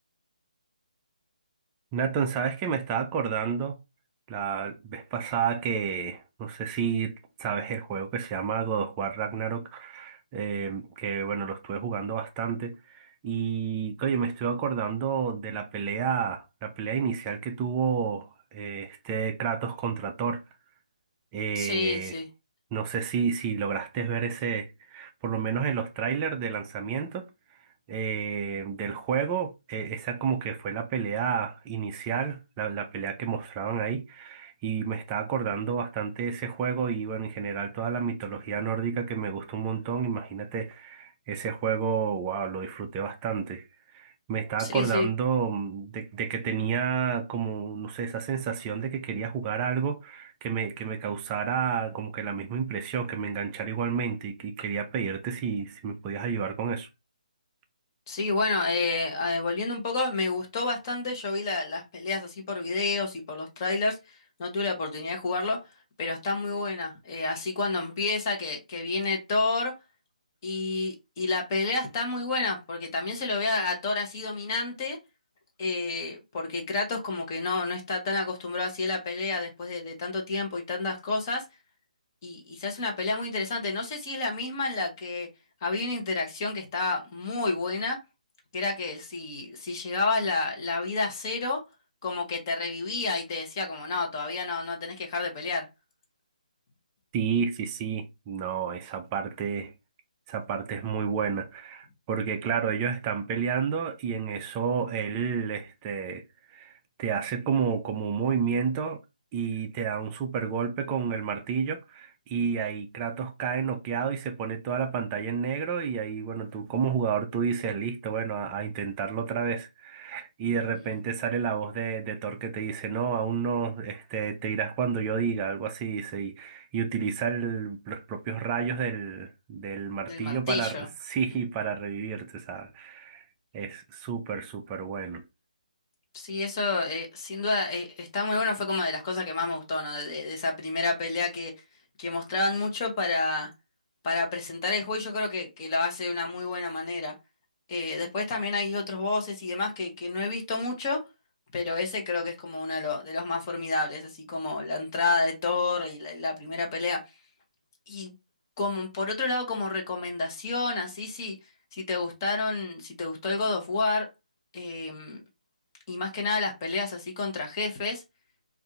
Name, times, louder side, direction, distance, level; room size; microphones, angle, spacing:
voice 1, 1.9-3.8 4.3-20.4 21.3-22.2 22.7-27.3 27.9-43.6 43.9-56.9 97.1-99.7 100.3-106.2 106.5-109.0 109.3-133.2 133.5-135.2, right 6 dB, 15° right, 0.3 m, -30 dB
voice 2, 21.5-22.3 44.6-45.1 58.1-64.0 64.4-65.6 66.0-69.7 70.4-75.0 75.6-81.4 82.2-85.3 85.6-88.0 88.5-91.6 92.0-95.7 130.1-130.9 136.1-141.5 142.0-143.5 144.0-147.1 147.7-151.0 151.5-157.0 157.9-158.1 158.6-161.4 161.7-164.1 164.5-165.2 165.9-168.0, left 3 dB, 25° left, 0.9 m, -29 dB
2.6 x 2.5 x 3.5 m
figure-of-eight pair, 145°, 4 cm